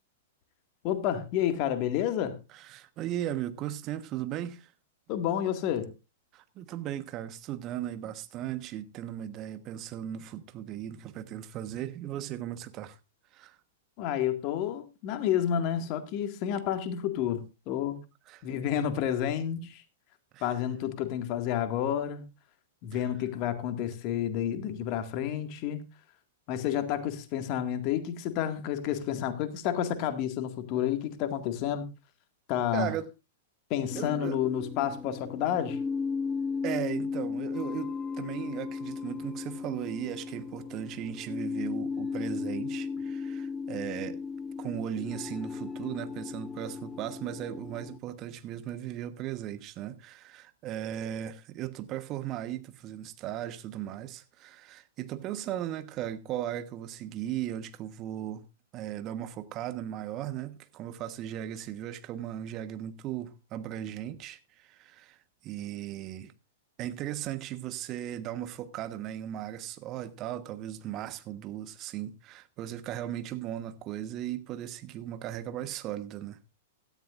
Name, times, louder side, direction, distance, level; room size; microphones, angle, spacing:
voice 1, 0.8-2.4 5.1-5.9 14.0-18.0 18.4-19.8 20.4-22.3 22.8-25.8 26.5-31.9 32.5-32.9 33.7-35.8, left 10 dB, 45° left, 1.9 m, -30 dB
voice 2, 2.7-4.7 6.3-13.0 13.3-13.6 18.3-18.4 20.3-20.4 22.9-23.0 32.7-33.1 33.9-34.4 36.6-44.2 44.6-58.5 58.7-66.3 66.8-76.4, right 11 dB, 35° right, 1.2 m, -37 dB
sound 1, 33.9-48.0, left 5 dB, 10° left, 0.5 m, -36 dB
17.0 x 13.0 x 2.5 m
figure-of-eight pair, 100°, 0 cm